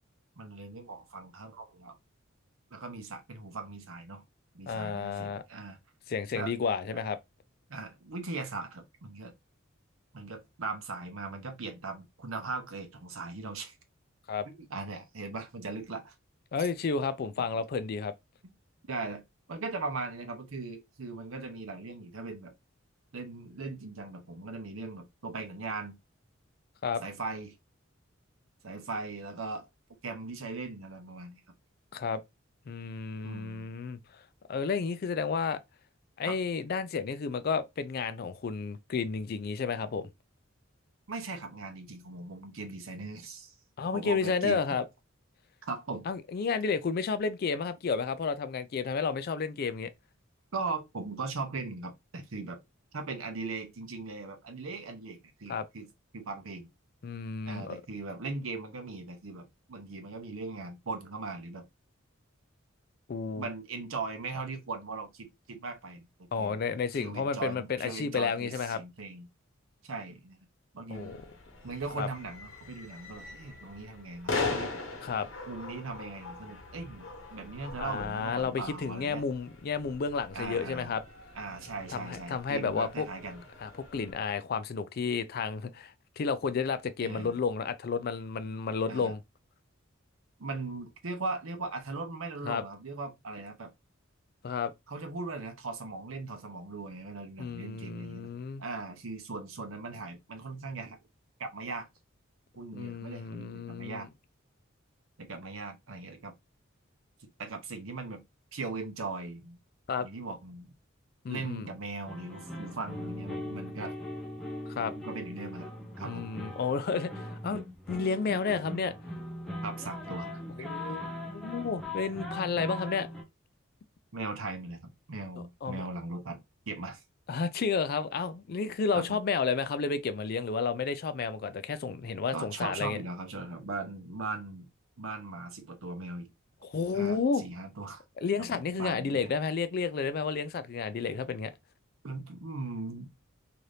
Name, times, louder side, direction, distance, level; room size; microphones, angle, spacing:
voice 1, 0.4-2.0 2.7-4.2 4.5-5.8 6.3-6.5 6.9-7.0 7.7-9.3 10.1-13.8 14.5-16.1 17.5-17.6 18.4-18.5 18.9-19.2 19.5-22.5 23.1-26.0 27.0-27.5 28.6-29.7 30.0-31.4 33.2-33.7 36.2-36.4 41.1-43.5 43.9-44.8 45.7-46.1 50.5-52.6 52.9-55.9 56.1-56.7 57.5-61.7 63.4-66.6 66.9-69.3 69.8-70.4 70.7-71.2 71.6-74.7 75.5-79.2 80.3-80.9 81.3-83.4 87.0-87.4 88.9-89.1 90.4-93.7 94.9-98.3 98.6-101.0 101.4-101.9 102.6-104.1 105.2-106.3 107.2-108.2 108.5-109.6 110.0-110.8 111.3-113.9 114.9-115.7 116.0-116.3 119.6-120.3 124.1-127.0 128.9-129.2 132.3-134.7 135.0-136.3 136.9-138.0 138.4-139.3 142.0-143.1, right 3 dB, 80° right, 0.8 m, -39 dB
voice 2, 4.7-5.4 6.1-7.2 14.3-14.5 16.5-18.1 26.8-27.0 31.9-32.2 32.7-34.0 34.5-35.6 36.2-40.1 43.8-44.8 46.1-49.9 55.5-55.6 57.0-57.8 63.1-63.5 66.3-68.8 70.9-71.2 72.0-72.1 75.0-75.3 77.8-81.0 81.9-83.1 83.6-89.2 92.4-92.6 94.4-94.7 97.4-98.6 102.7-104.0 109.9-110.1 111.2-111.7 114.7-114.9 116.0-117.6 117.9-118.9 120.6-123.1 125.6-125.8 127.3-133.0 136.6-137.4 138.2-141.5, left 5 dB, 50° left, 0.4 m, -31 dB
sound 1, 70.9-84.1, left 3 dB, 75° left, 1.0 m, -41 dB
sound 2, 112.1-123.2, left 1 dB, ahead, 0.6 m, -40 dB
2.7 x 2.5 x 3.2 m
head